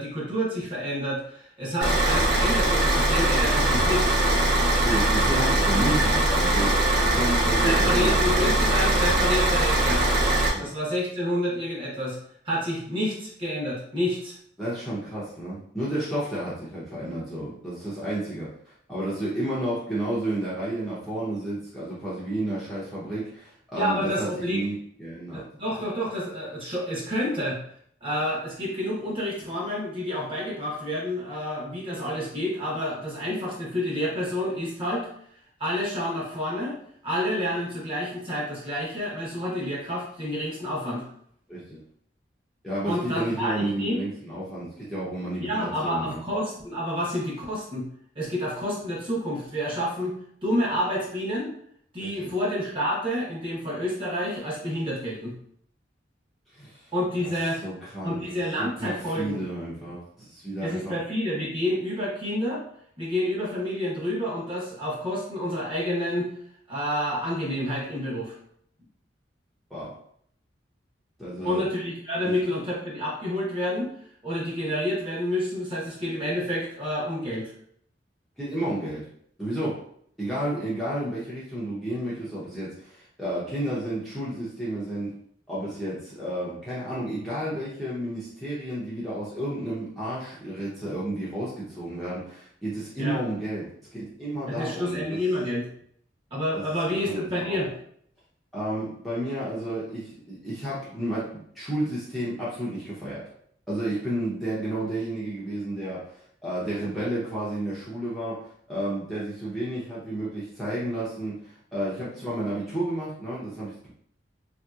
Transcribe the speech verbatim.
Die Kultur hat sich verändert. Es hat sich verändert, das war sechzehnhundert irgendetwas. Hat sich nichts geändert. Nichts. Das ist schon krass, ne? Nur der Stoff, der hat sich halt verändert, so. Das ist das Einzige. Aber dass du immer noch genauso in der Reihe nach vorne sitzt, also quasi wie in einer scheiß Fabrik. Ja, aber das, das obliegt. Doch, doch, doch, das, es könnte. Äh, es gibt genug Unterrichtsformen, die dir auch beigebracht werden, äh, wie das alles geht, aber das Einfachste für die Lehrperson ist halt, alle schauen nach vorne, alle lernen zur gleichen Zeit das Gleiche, weil so hat die Lehrkraft den geringsten Aufwand. Richtig. Ja, aber und es geht ja nicht nur um den geringsten Aufwand, es geht ja auch um Manipulation. Ja, aber auf Kosten, aber was sind die Kosten? Es geht auf Kosten der Zukunft. Wir erschaffen dumme Arbeitsbienen, die vor dem Staate, in dem Fall Österreich, als behindert gelten. Und diese, so und diese Langzeitfolgen, es ist perfide. Wir gehen über Kinder, wir gehen über Familien drüber und das auf Kosten unserer eigenen äh, Angenehmheit im Beruf. Wow. Also und natürlich Fördermittel und Töpfe, die abgeholt werden oder die generiert werden müssen. Das heißt, es geht im Endeffekt äh, um Geld. Geht immer um Geld. Sowieso. Egal, egal in welche Richtung du gehen möchtest, ob es jetzt äh, Kinder sind, Schulsysteme sind, ob es jetzt, äh, keine Ahnung, egal welche Ministerien, die wieder aus irgendeinem Arschritze irgendwie rausgezogen werden, geht es immer ja. um Geld. Es geht immer darum. Es ist schlussendlich immer Geld. Aber, aber wie ist das bei dir? Ähm, bei mir, also ich, ich habe mein Schulsystem absolut nicht gefeiert. Also ich bin der, genau derjenige gewesen, der äh, der Rebelle quasi in der Schule war, äh, der sich so wenig hat wie möglich zeigen lassen. Äh, ich habe zwar mein Abitur gemacht, ne, das habe ich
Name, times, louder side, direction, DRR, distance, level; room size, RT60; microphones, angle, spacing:
voice 1, 0.0-4.1 7.6-10.1 10.6-12.2 12.4-14.4 23.8-24.6 25.3-27.6 28.0-35.1 35.6-36.7 37.0-41.1 42.8-44.0 45.4-47.9 48.1-50.1 50.4-51.5 51.9-55.3 56.9-57.6 58.0-59.4 60.6-62.6 63.0-66.3 66.7-68.3 71.4-73.9 74.2-77.5 93.0-93.2 94.5-95.7 96.3-97.7, equal, 30° right, -5 dB, 1.1 m, -29 dB
Car / Idling, 1.8-10.5, right 1 dB, 70° right, 1.0 m, -21 dB
voice 2, 4.8-8.5 10.5-10.7 14.6-25.5 41.5-41.8 42.6-46.2 52.0-52.3 56.5-56.9 57.2-57.3 57.6-60.9 69.7-70.0 71.2-71.6 72.2-72.3 78.4-79.1 79.4-79.8 80.2-85.1 85.5-95.2 96.5-97.7 98.5-103.2 103.7-113.9, right 1 dB, ahead, -10 dB, 0.7 m, -31 dB
3.4 x 2.8 x 2.4 m, 0.65 s
head